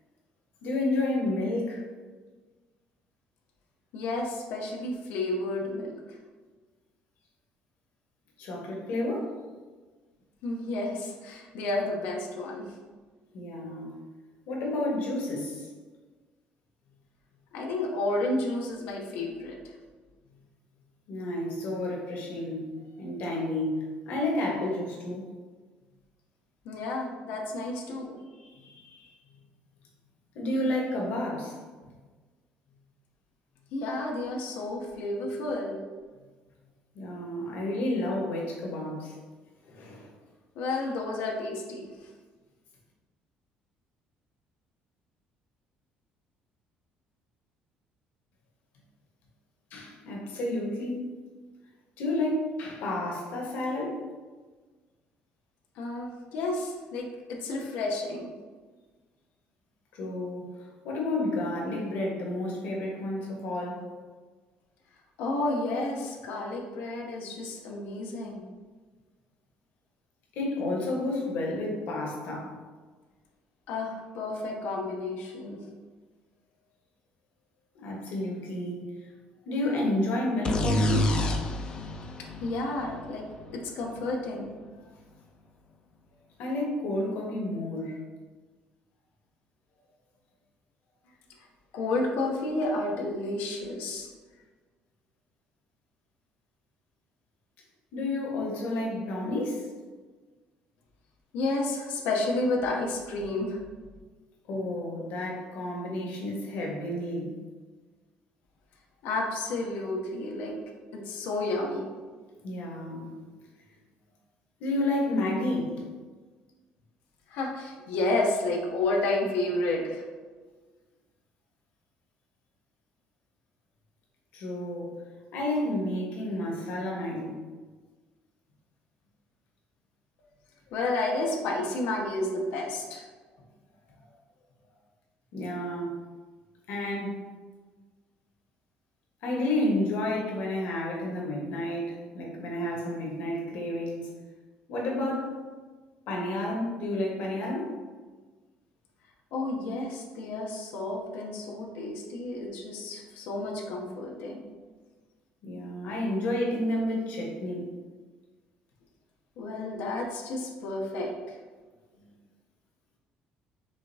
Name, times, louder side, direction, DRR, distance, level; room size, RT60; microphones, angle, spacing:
voice 1, 0.6-1.8 8.4-9.3 13.3-13.9 14.5-15.7 21.1-25.3 28.4-29.1 30.3-31.6 36.9-39.2 39.6-40.1 49.7-51.1 52.0-54.0 59.9-63.8 70.3-72.5 77.8-78.8 79.4-81.2 86.4-88.0 97.9-99.7 104.5-107.4 112.4-113.2 114.6-115.8 124.3-125.0 125.3-127.3 135.3-136.0 136.7-137.3 139.2-144.1 144.7-145.3 146.1-147.7 155.4-157.7, left 1 dB, 65° left, -1 dB, 1.1 m, -31 dB
voice 2, 3.9-6.0 10.4-12.7 17.5-19.6 26.6-28.1 33.7-35.8 40.6-41.9 55.8-58.3 65.2-68.5 73.7-75.7 82.4-83.2 83.5-84.5 91.7-94.1 101.3-103.6 109.0-110.6 110.9-111.9 117.3-120.1 130.7-133.0 149.3-154.4 159.4-161.4, left 2 dB, 85° left, -1 dB, 0.7 m, -31 dB
sound 1, 80.4-84.1, left 1 dB, 25° left, 0.4 m, -29 dB
4.9 x 3.5 x 2.7 m, 1.4 s
cardioid pair, 170°, 3 cm